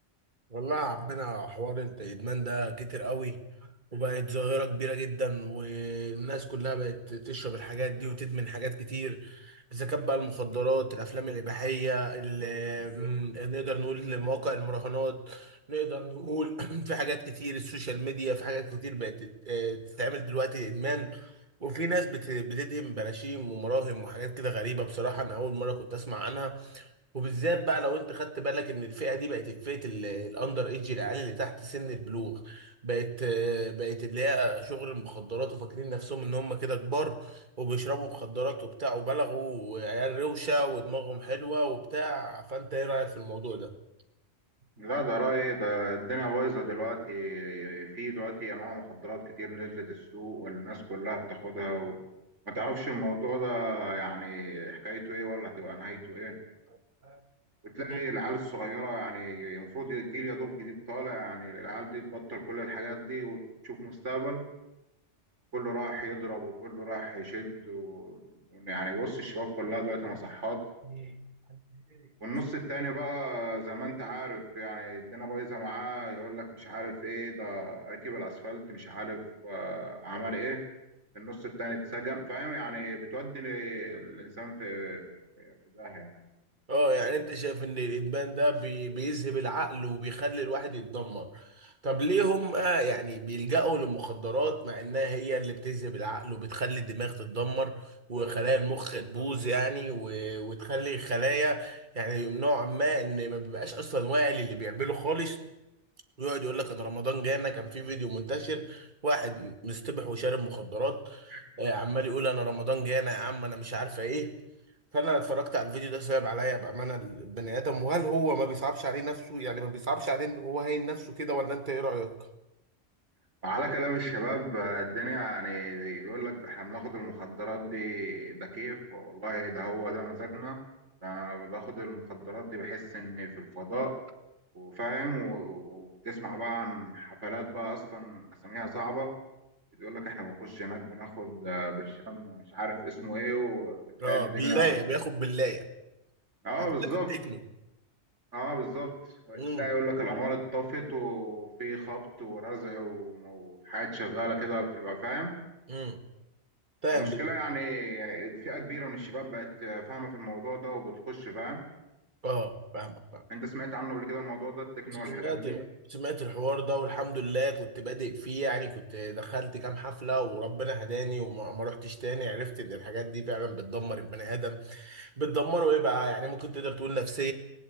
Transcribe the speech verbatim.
والله عندنا حوار الادمان ده كتير قوي، وبقت ظاهره كبيره جدا، والناس كلها بقت تشرب الحاجات دي وتدمن حاجات كتير. اذا كان بقى المخدرات، الافلام الاباحيه، ال- نقدر نقول مواقع المراهنات، نقدر نقول في حاجات كتير، السوشيال ميديا، في حاجات كتير بقت تت- تتعمل دلوقتي ادمان. وفي ناس بت- بتدعم براشيم ومراهم وحاجات كده غريبه، بصراحه انا اول مره كنت اسمع عنها. وبالذات بقى لو انت خدت بالك ان الفئه دي بقت فئه ال- الاندر ايدج، العيال اللي تحت سن البلوغ. بقت بقت اللي هي شغل المخدرات، وفاكرين نفسهم ان هم كده كبار وبيشربوا مخدرات وبتاع، وبلغوا وعيال روشه ودماغهم حلوه وبتاع. فانت ايه رايك في الموضوع ده؟ لا، ده رأيي، ده الدنيا بايظة دلوقتي. في دلوقتي أنواع مخدرات كتير نزلت السوق والناس كلها بتاخدها، وما تعرفش الموضوع ده يعني حكايته إيه ولا هتبقى نهايته إيه. وتلاقي العيال الصغيرة يعني المفروض الجيل يا دوب جديد طالع، يعني العيال دي تبطل كل الحاجات دي وتشوف مستقبل. كله رايح يضرب وكله رايح يشد و... يعني بص، الشباب كلها دلوقتي مصحات. والنص التاني بقى زي ما انت عارف يعني الدنيا بايظه معاه، يقول لك مش عارف ايه ده، ركب الاسفلت مش عارف آه، عمل ايه. النص التاني اتسجن، فاهم يعني بتودي ل- الانسان في في في داهيه يعني. اه، يعني انت شايف ان الادمان ده بي- بيذهب العقل وبيخلي الواحد يتدمر. طب ليه هم يعني بيلجأوا للمخدرات مع انها هي اللي بتذهب العقل وبتخلي الدماغ تتدمر وخلايا المخ تبوظ يعني و- وتخلي الخلايا يعني نوعا ما ان ما بيبقاش اصلا واعي للي بيعمله خالص. ويقعد يقول لك ان رمضان جانا كان في فيديو منتشر، واحد مستبح وشارب مخدرات، آه، عمال يقول انا رمضان جانا يا عم انا مش عارفه ايه. فانا اتفرجت على الفيديو ده، صعب عليا بامانه البني ادم. وهل هو ما بيصعبش عليه نفسه؟ يعني ما بيصعبش عليه ان هو هين نفسه كده، ولا انت ايه رايك؟ وعلى كلام الشباب آه، الدنيا يعني بيقول لك احنا بناخد المخدرات دي ده كيف، والله ده هو ده مزاجنا. ده باخد المخدرات دي بحس اني في الفضاء وفاهم و- وبتسمع بقى عن حفلات بقى اصلا اساميها صعبه. بيقول لك احنا بنخش هناك بناخد آه، برشام مش عارف اسمه ايه، وتلاقي اه، الدنيا. بالله بياخد بالله. اه حفلات بالظبط. التكنو. اه بالظبط. تلاقي امم. يقول لك العمارة اتطفت وفي خبط ورزع وحاجات شغالة كده، بتبقى فاهم. امم. المشكلة فاهم. يعني فئة كبيرة من الشباب بقت فاهمة في الموضوع ده وبتخش، فاهم. اه، فاهمك فاهم. انت سمعت عنه قبل كده الموضوع ده، التكنو والحاجات سمعت دي؟ سمعت الحوار ده، والحمد لله كنت بادئ فيه يعني. كنت دخلت كام حفلة وربنا هداني وما ما رحتش تاني. عرفت ان الحاجات دي فعلا بتدمر البني ادم. بتدمره ايه بقى؟ يعني ممكن تقدر تقول نفسيا،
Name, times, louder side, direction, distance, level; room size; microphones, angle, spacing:
voice 1, 0.5-21.3 21.6-26.9 27.1-43.7 57.0-57.2 57.9-58.0 70.8-71.2 71.5-72.1 86.7-105.4 106.2-114.3 114.9-122.1 144.0-145.7 146.8-147.4 149.3-149.7 155.7-156.0 156.8-157.2 162.2-163.2 165.1-165.6 165.9-177.3, right 2 dB, 45° right, 2.0 m, -32 dB
voice 2, 44.8-52.0 52.5-56.4 57.6-64.5 65.5-70.6 72.2-80.6 81.1-85.0 85.4-86.2 111.3-111.4 123.4-130.6 131.0-133.9 134.5-139.1 139.7-144.8 146.4-147.1 148.3-155.3 156.9-161.6 163.3-165.6, right 2 dB, 85° right, 4.2 m, -35 dB
18.5 x 18.0 x 8.6 m
omnidirectional pair, 1.2 m